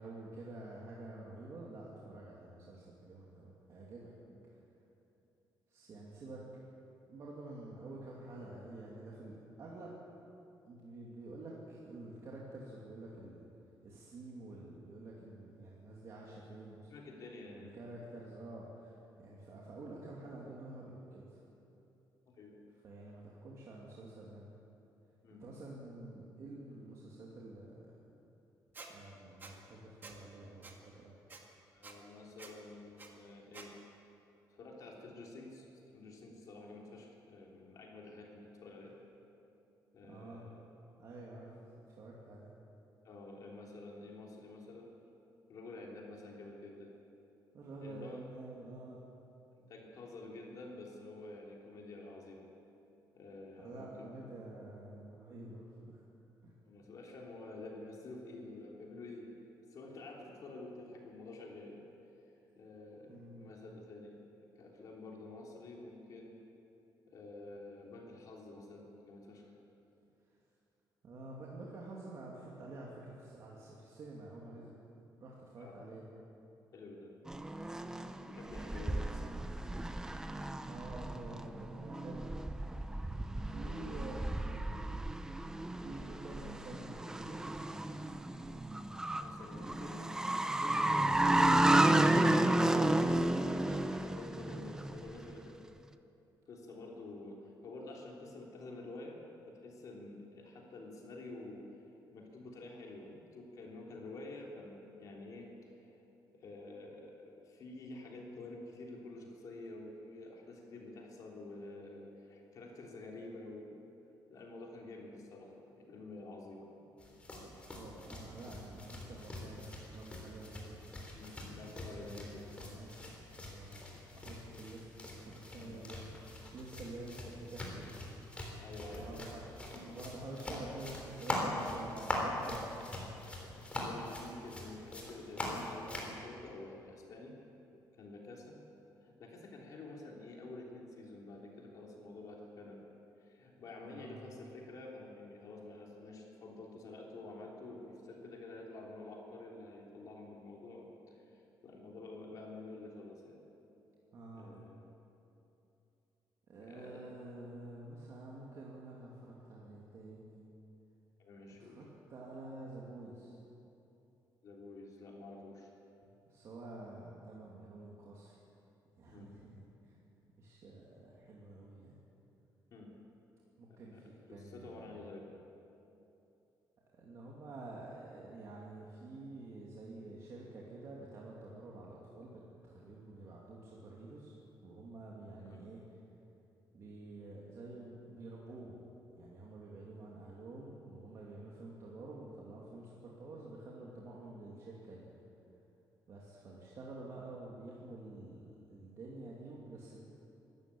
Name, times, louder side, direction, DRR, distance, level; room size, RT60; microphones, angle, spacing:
voice 1, 0.0-4.1 5.7-6.5 7.1-10.0 10.6-13.5 13.8-16.9 17.5-21.4 22.8-24.5 25.4-27.9 28.9-31.2 40.0-40.4 41.0-41.5 42.0-42.5 47.5-49.0 53.6-56.0 56.4-56.5 63.1-63.5 71.0-74.7 75.2-76.1 80.7-82.3 83.4-84.9 85.7-88.1 117.7-120.7 121.7-124.9 125.2-127.9 129.0-132.8 143.8-144.2 154.1-154.5 156.5-160.4 161.6-163.4 166.3-168.4 169.0-170.0 170.4-172.0 173.6-175.0 176.9-184.3 184.6-185.8 186.7-188.8 189.2-195.1 196.1-200.0, right 2 dB, 45° right, -4 dB, 2.6 m, -49 dB
voice 2, 16.9-17.7 22.3-22.6 25.2-25.4 31.7-33.8 34.5-35.7 35.9-38.9 39.9-40.6 43.0-44.9 45.5-46.9 47.8-48.2 49.7-52.5 53.1-54.1 56.6-59.3 59.7-61.8 62.5-64.2 64.6-66.4 67.1-69.5 75.6-75.7 76.7-77.1 78.2-79.3 83.6-84.0 89.0-93.1 93.3-95.6 96.5-99.2 99.5-101.6 102.1-105.5 105.8-106.0 106.3-113.8 114.3-116.6 121.1-122.4 125.6-125.8 128.6-129.2 133.8-137.3 137.9-138.6 139.0-142.8 143.2-153.4 154.3-154.9 156.6-157.0 161.2-161.8 164.4-165.7 169.1-169.3 172.7-172.9 173.7-174.0 174.3-175.2 185.4-185.6, left 2 dB, 50° left, -1 dB, 3.4 m, -49 dB
Squeak, 28.7-28.9 29.4-29.5 30.0-30.2 30.6-30.7 31.3-31.4 31.8-31.9 32.4-32.5 33.0-33.1 33.5-33.7, right 4 dB, 25° right, 2.0 m, -50 dB
sound 1, 77.3-95.3, right 1 dB, 10° right, 0.7 m, -32 dB
sound 2, 117.0-136.1, left 1 dB, 15° left, 3.5 m, -43 dB
24.0 x 13.0 x 8.6 m, 2.9 s
cardioid pair, 175°, 8 cm